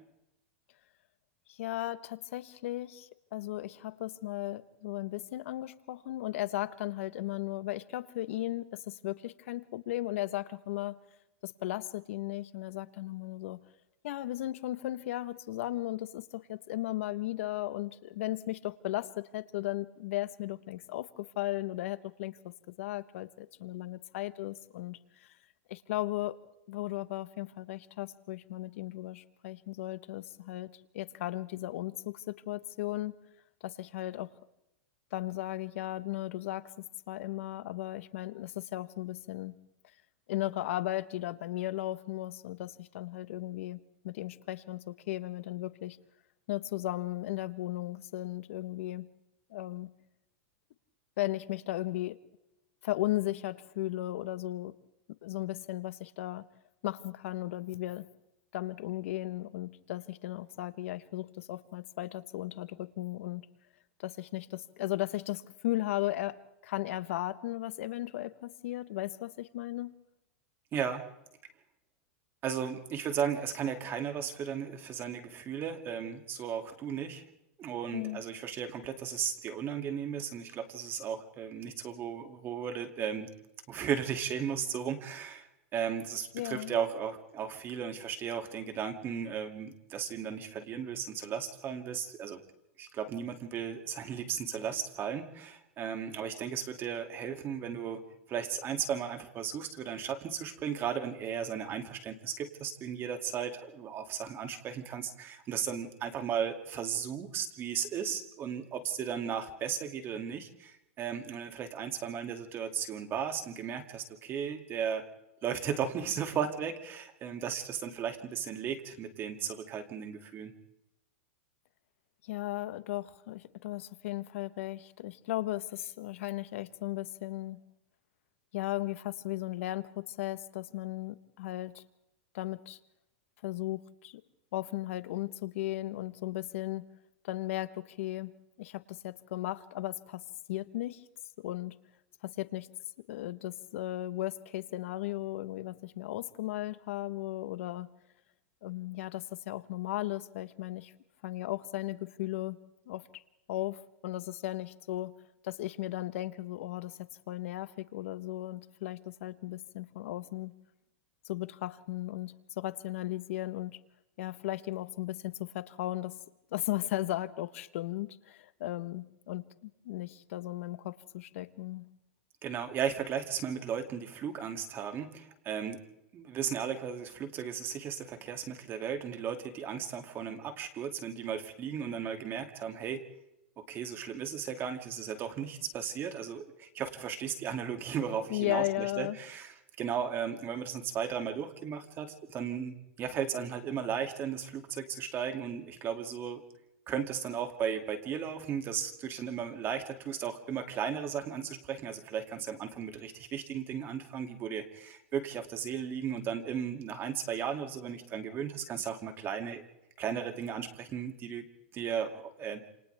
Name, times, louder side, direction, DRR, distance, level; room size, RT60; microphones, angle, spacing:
voice 1, 1.5-11.0 11.4-13.6 14.0-25.4 25.7-26.4 26.7-30.7 30.9-33.1 33.6-34.3 35.1-36.7 37.1-39.6 40.3-46.0 46.5-49.1 49.5-49.9 51.2-52.2 52.8-54.7 55.2-56.4 56.8-58.1 58.5-63.5 64.0-70.0 77.9-78.2 86.3-86.8 122.2-127.6 128.5-131.8 132.3-132.8 133.4-134.2 134.5-136.8 137.2-138.3 138.6-140.2 140.5-141.0 141.4-141.8 142.2-142.7 143.1-147.9 148.6-150.9 151.2-152.6 152.9-153.2 153.5-155.1 155.4-160.5 161.2-163.8 164.2-166.2 166.5-171.9 188.3-189.2, left 16 dB, 70° left, 14 dB, 1.1 m, -36 dB
voice 2, 70.7-71.1 72.4-77.2 77.6-83.3 83.7-92.4 92.8-115.1 115.4-120.5 172.4-175.8 176.1-183.1 183.7-196.4 196.9-209.6 210.0-212.7, right 8 dB, 30° right, 7 dB, 2.6 m, -35 dB
28.5 x 28.0 x 3.5 m, 0.86 s
supercardioid pair, 145°, 7 cm